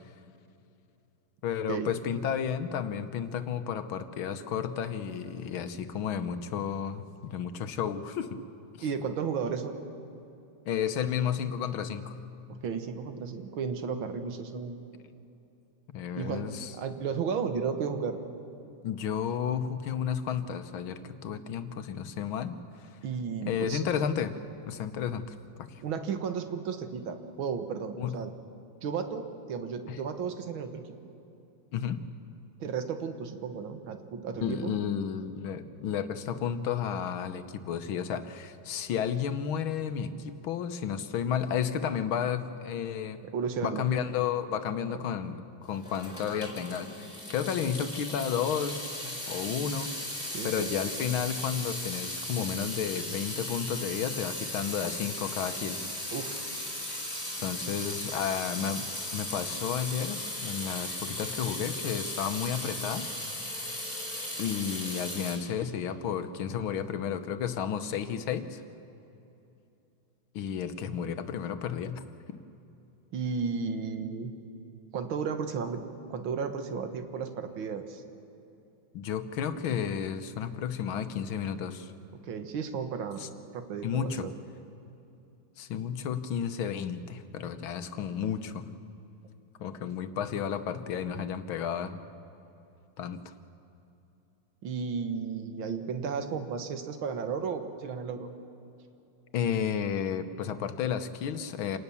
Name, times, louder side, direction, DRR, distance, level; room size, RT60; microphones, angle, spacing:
voice 1, 1.4-8.4 10.7-12.2 15.9-16.7 18.8-22.5 23.5-24.4 24.7-25.8 28.0-28.2 29.9-30.0 31.7-32.1 34.4-43.2 43.6-49.9 50.4-55.8 57.4-63.1 64.4-68.6 70.3-72.0 72.3-72.4 78.9-81.9 83.2-83.3 83.8-84.3 85.6-88.7 89.6-92.0 93.0-93.3 99.3-101.8, left 8 dB, 85° left, 10 dB, 1.9 m, -32 dB
voice 2, 8.8-9.8 12.5-14.9 16.1-16.5 16.7-18.2 23.0-23.8 25.8-28.3 28.8-30.8 32.6-34.7 43.2-43.9 50.3-50.7 56.1-56.5 73.1-74.3 74.9-75.8 76.1-78.0 82.1-83.2 83.5-84.3 94.6-98.3, right 6 dB, 80° right, 8 dB, 2.2 m, -34 dB
Water tap faucet / Sink (filling or washing) / Drip, 45.8-65.4, left 1 dB, 15° left, 4.5 m, -37 dB
27.0 x 19.0 x 7.1 m, 2.8 s
omnidirectional pair, 2.2 m